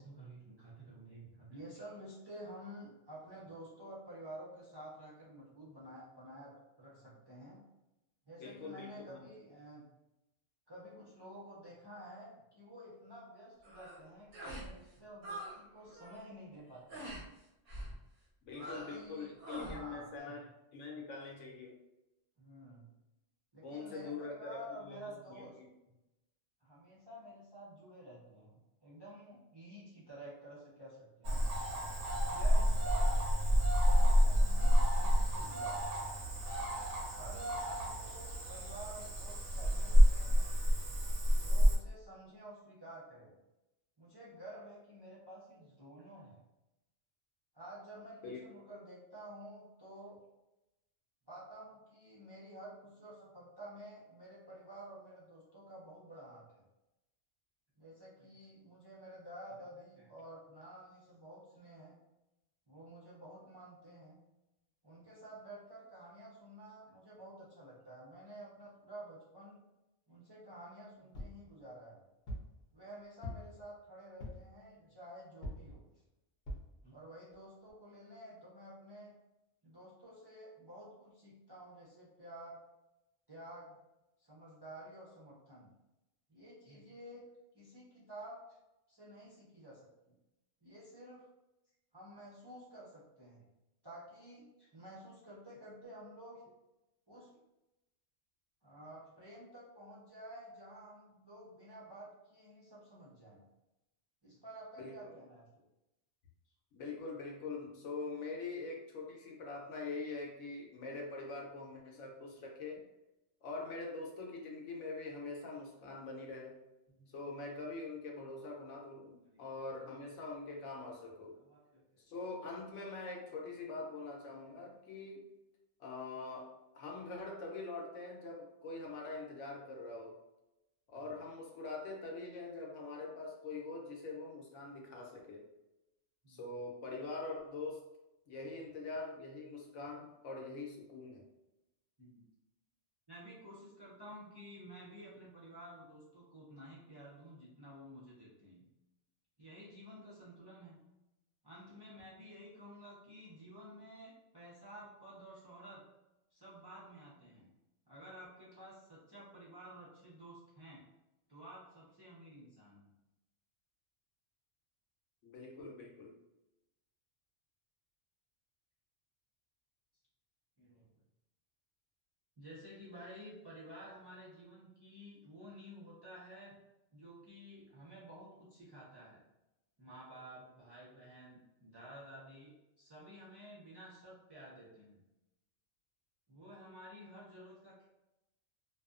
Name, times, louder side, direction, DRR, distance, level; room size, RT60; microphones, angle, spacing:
voice 1, 0.0-7.6 8.3-9.9 10.7-17.2 18.5-20.1 22.4-22.9 23.5-25.6 26.6-31.5 32.3-33.2 33.8-35.9 37.1-40.5 41.3-43.4 44.0-46.4 47.5-50.2 51.3-56.5 57.8-61.9 62.7-64.2 64.8-69.7 70.1-72.0 72.7-75.9 76.8-79.1 79.6-82.6 83.3-83.8 84.2-85.7 86.3-87.2 87.5-88.4 88.9-90.1 90.6-91.3 91.9-93.5 93.8-96.4 97.1-97.3 98.6-103.4 104.2-105.6 116.9-117.1 119.3-119.4 121.4-122.0 124.3-124.6 130.9-131.1 136.2-136.5 142.0-142.2 143.1-148.7 149.4-150.8 151.4-155.8 156.3-157.5 157.9-160.8 161.3-162.9 170.6-170.9 172.4-176.6 176.9-179.2 179.8-185.0 186.3-187.9, right 1 dB, 25° right, -8 dB, 0.6 m, -52 dB
voice 2, 8.4-9.3 18.4-20.4 20.7-21.8 23.6-25.7 48.2-48.4 104.8-105.2 106.7-112.9 113.4-116.6 117.1-121.4 122.1-125.3 125.8-130.1 130.9-135.5 136.3-137.8 138.3-141.2 165.2-166.2, left 3 dB, 85° left, 0 dB, 1.0 m, -44 dB
sound 1, 13.6-14.0 14.3-14.7 15.0-15.6 15.8-16.2 16.9-17.2 17.7-18.0 18.5-19.0 19.4-19.8, right 1 dB, 55° right, 0.9 m, -44 dB
Cricket / Frog, 31.2-41.8, equal, 80° right, 1.0 m, -28 dB
sound 2, 71.1-71.4 72.3-72.6 73.2-73.6 74.2-74.5 75.4-75.8 76.5-76.7 77.3-77.4 77.7-77.8, left 1 dB, 60° left, 0.8 m, -43 dB
2.6 x 2.3 x 2.3 m, 0.93 s
omnidirectional pair, 1.2 m